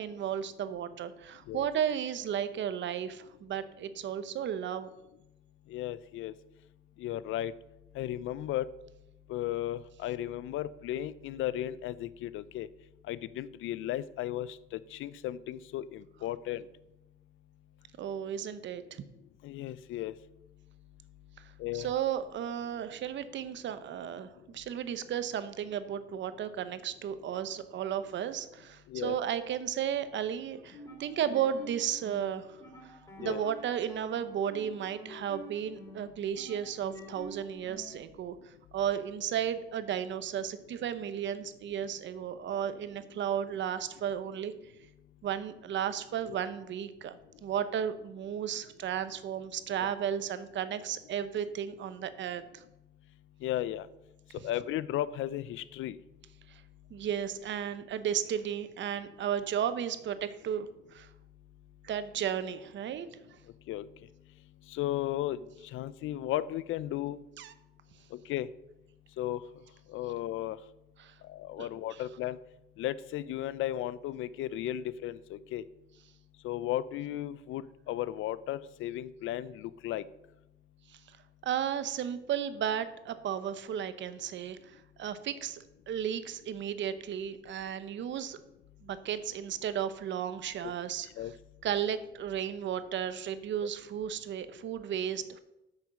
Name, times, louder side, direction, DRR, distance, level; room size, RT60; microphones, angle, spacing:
voice 1, 0.0-4.9 18.0-18.8 21.4-44.5 45.2-47.1 47.4-52.6 56.5-56.6 56.9-61.1 61.8-63.1 67.4-67.5 71.0-71.1 71.6-72.0 80.9-81.2 81.4-88.4 88.8-91.1 91.6-95.4, right 9 dB, 65° right, 12 dB, 0.8 m, -34 dB
voice 2, 5.7-6.3 7.0-7.5 7.9-8.7 9.3-12.7 13.1-16.7 19.4-20.1 21.6-21.9 28.9-29.2 33.2-33.4 46.3-46.4 49.8-49.9 53.4-53.9 54.4-56.0 63.7-63.9 64.7-65.4 65.7-67.2 68.1-68.5 69.2-69.4 69.9-70.6 71.2-72.4 72.8-75.6 76.4-80.0 90.6-90.7 91.2-91.3, left 13 dB, 85° left, 18 dB, 0.5 m, -35 dB
sound 1, 30.7-38.1, equal, 15° left, 2.8 m, -49 dB
8.7 x 6.4 x 6.3 m, 0.90 s
cardioid pair, 90°, 20 cm